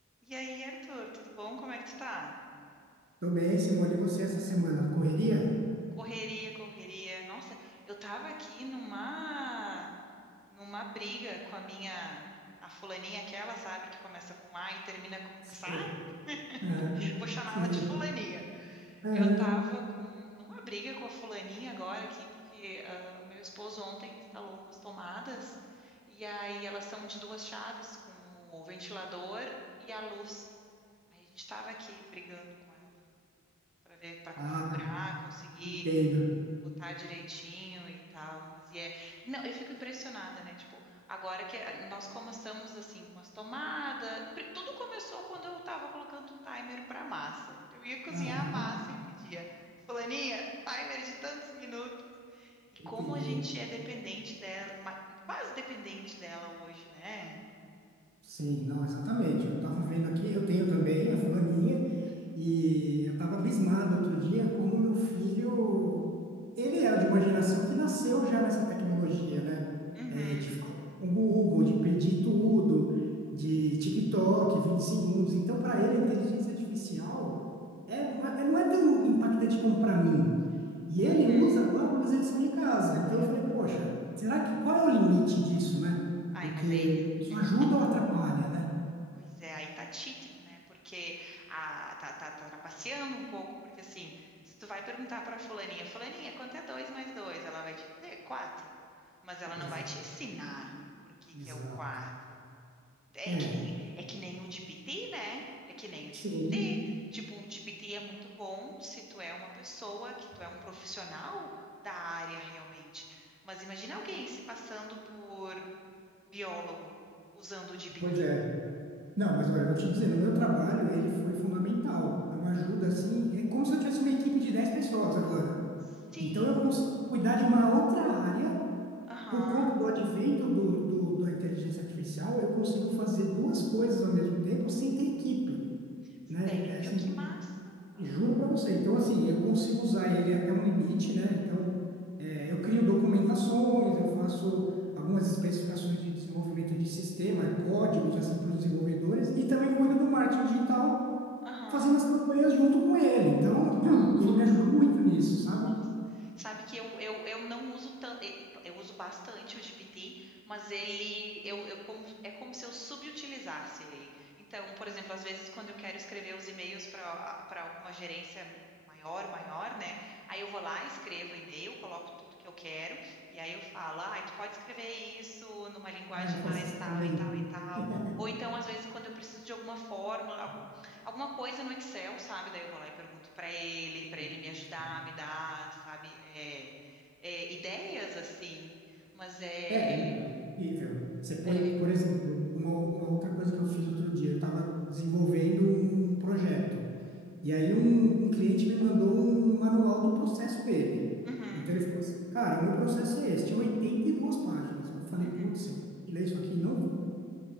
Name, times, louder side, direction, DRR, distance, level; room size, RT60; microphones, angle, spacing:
voice 1, 0.2-2.3 6.0-9.9 10.5-12.3 12.6-15.9 16.3-29.5 29.8-30.5 31.1-33.0 33.9-35.9 36.8-49.6 49.9-51.9 52.3-52.6 52.9-57.4 62.5-62.6 69.9-70.5 81.0-81.6 83.2-83.3 83.7-83.8 86.3-87.0 87.3-87.5 89.1-98.7 99.2-100.8 101.2-102.5 103.1-106.2 106.5-106.8 107.1-111.5 111.8-115.7 116.3-117.0 117.3-118.2 125.9-126.4 127.0-127.1 129.1-129.7 136.0-136.2 136.5-138.2 151.4-151.9 153.9-154.4 155.5-155.7 156.1-158.4 158.6-168.6 168.9-177.9 178.2-190.1 191.4-191.7 201.2-201.7 205.2-205.6, equal, 5° right, -1 dB, 0.9 m, -42 dB
voice 2, 3.2-5.5 15.7-15.8 16.6-17.1 17.5-17.8 19.0-19.5 34.4-34.8 35.6-36.2 48.1-48.6 52.8-53.4 58.3-61.8 62.4-66.1 66.6-69.6 70.1-70.5 71.0-72.9 73.3-77.3 77.9-80.4 80.9-83.9 84.2-86.0 86.4-87.0 87.3-88.7 99.6-99.7 101.3-101.8 103.3-103.5 106.1-106.6 118.0-118.5 119.2-125.6 126.2-128.6 129.3-135.6 136.3-137.0 138.0-141.7 142.2-144.7 145.0-151.0 151.7-155.7 176.1-176.5 176.8-177.2 177.8-178.0 189.7-190.3 190.6-196.9 197.4-201.0 201.7-201.8 202.2-205.8 206.1-206.9, right 1 dB, 45° right, 0 dB, 1.0 m, -28 dB
6.6 x 6.0 x 6.7 m, 2.4 s
head